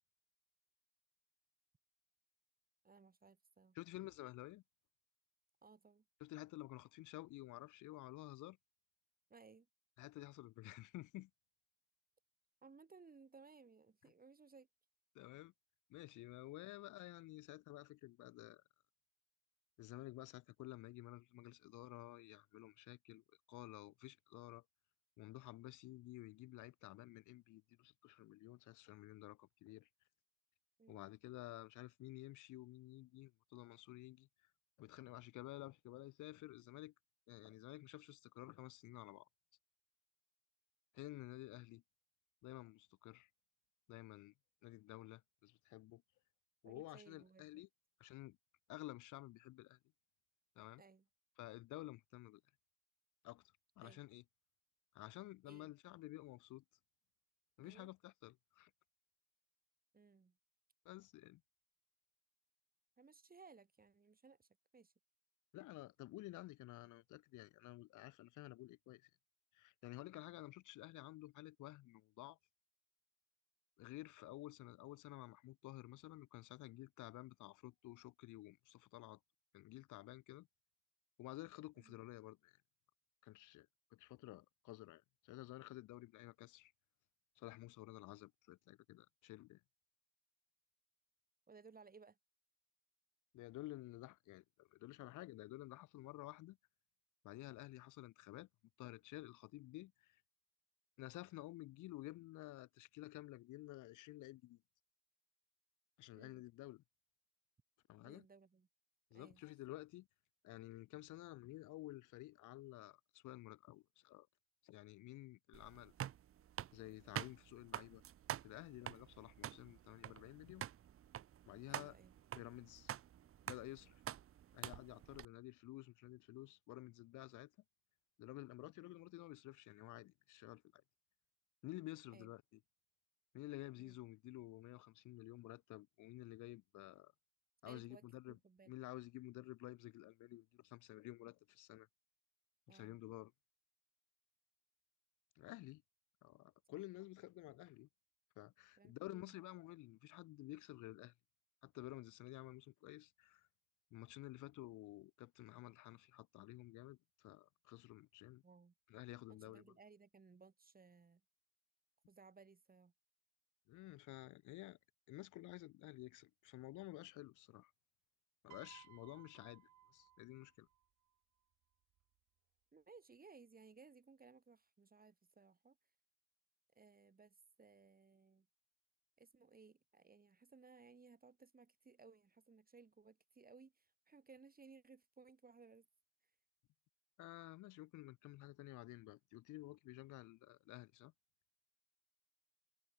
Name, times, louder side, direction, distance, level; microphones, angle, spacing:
voice 1, 2.8-3.8 5.6-6.0 9.3-9.7 12.6-14.7 30.8-31.1 46.6-47.5 50.8-51.0 53.8-54.0 55.5-55.7 57.6-57.9 59.9-60.3 63.0-64.5 64.7-64.9 81.8-82.0 91.5-92.2 106.1-106.4 108.0-108.7 109.1-109.4 121.7-122.1 132.1-132.3 133.8-134.0 137.6-138.7 142.7-143.0 148.8-149.3 158.4-158.7 159.3-161.2 162.1-162.9 172.7-175.8 176.7-178.5 179.2-185.9, right 4 dB, 30° right, 4.6 m, -62 dB
voice 2, 3.7-4.6 6.2-8.6 10.0-11.3 15.1-15.5 15.9-18.6 19.8-24.6 25.2-29.9 30.9-34.3 34.8-36.9 37.3-39.3 40.9-41.8 42.4-43.3 43.9-44.3 44.6-46.0 46.6-47.7 48.0-48.4 48.7-49.8 50.6-50.8 51.4-52.4 53.2-53.4 53.8-54.2 54.9-56.6 57.6-58.7 60.9-61.4 65.5-69.1 69.5-72.4 73.8-79.2 79.5-80.5 81.2-82.6 83.2-86.7 87.4-89.6 93.3-96.6 97.2-98.5 98.8-100.2 101.0-104.6 106.0-106.8 107.9-108.3 109.1-110.1 110.4-114.3 114.6-115.9 116.7-118.0 118.4-120.7 121.5-122.0 122.3-122.9 123.5-124.0 124.5-127.5 128.2-130.8 131.6-132.6 133.3-137.1 137.6-138.4 138.7-141.9 142.7-143.3 145.4-145.8 146.2-147.9 148.4-151.1 151.6-153.5 153.9-158.4 158.9-159.8 163.7-164.8 165.1-167.7 168.4-170.7 187.2-191.1, left 17 dB, 80° left, 2.1 m, -53 dB
sound 1, 115.5-125.3, right 10 dB, 45° right, 0.8 m, -48 dB
Piano, 168.5-170.9 171.9-172.2, right 11 dB, 65° right, 6.7 m, -63 dB
supercardioid pair, 80°, 30 cm